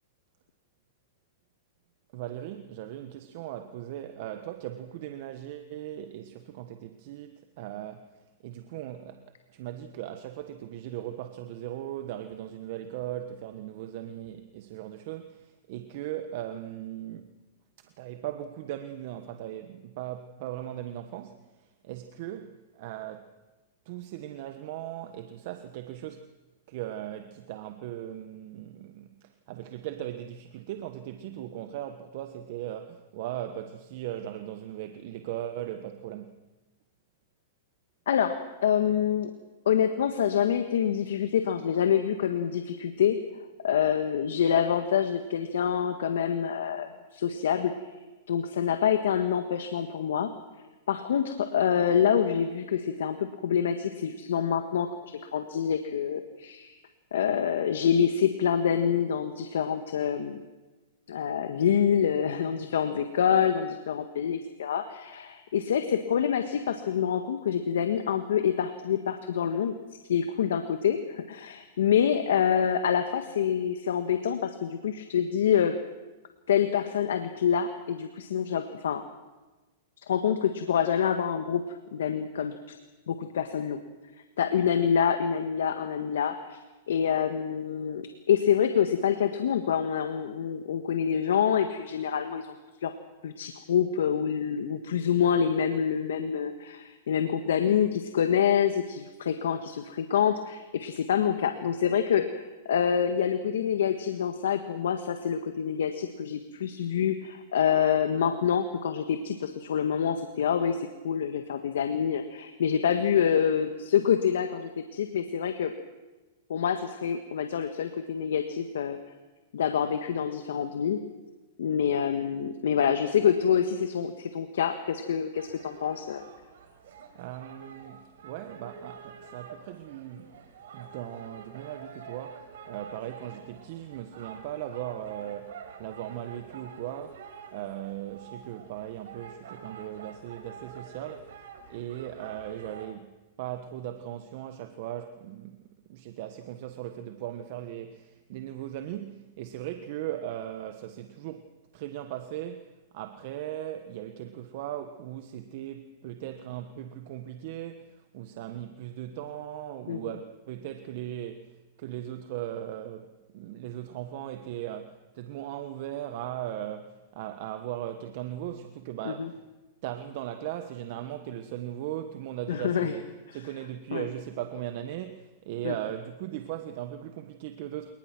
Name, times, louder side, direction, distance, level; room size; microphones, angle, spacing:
voice 1, 2.1-17.3 17.8-23.3 23.8-26.3 26.7-36.3 127.1-130.3 130.7-141.4 141.7-145.6 145.9-169.4 169.8-173.1 173.3-177.9, right 12 dB, 55° right, 1.3 m, -38 dB
voice 2, 38.1-39.3 39.6-43.2 43.6-47.7 48.3-50.3 50.9-56.8 57.1-60.4 61.1-69.7 70.1-75.8 76.5-79.0 80.1-81.6 81.9-82.7 83.1-83.8 84.4-86.6 86.9-92.5 92.8-92.9 93.2-115.7 116.5-119.0 119.5-121.0 121.6-126.2 159.9-160.0 169.0-169.3 172.5-172.9 173.9-174.1 175.6-175.7, left 8 dB, 80° left, 1.6 m, -26 dB
sound 1, 125.3-142.9, right 6 dB, 75° right, 4.7 m, -47 dB
29.0 x 19.5 x 6.1 m
hypercardioid pair, 130°, 0 cm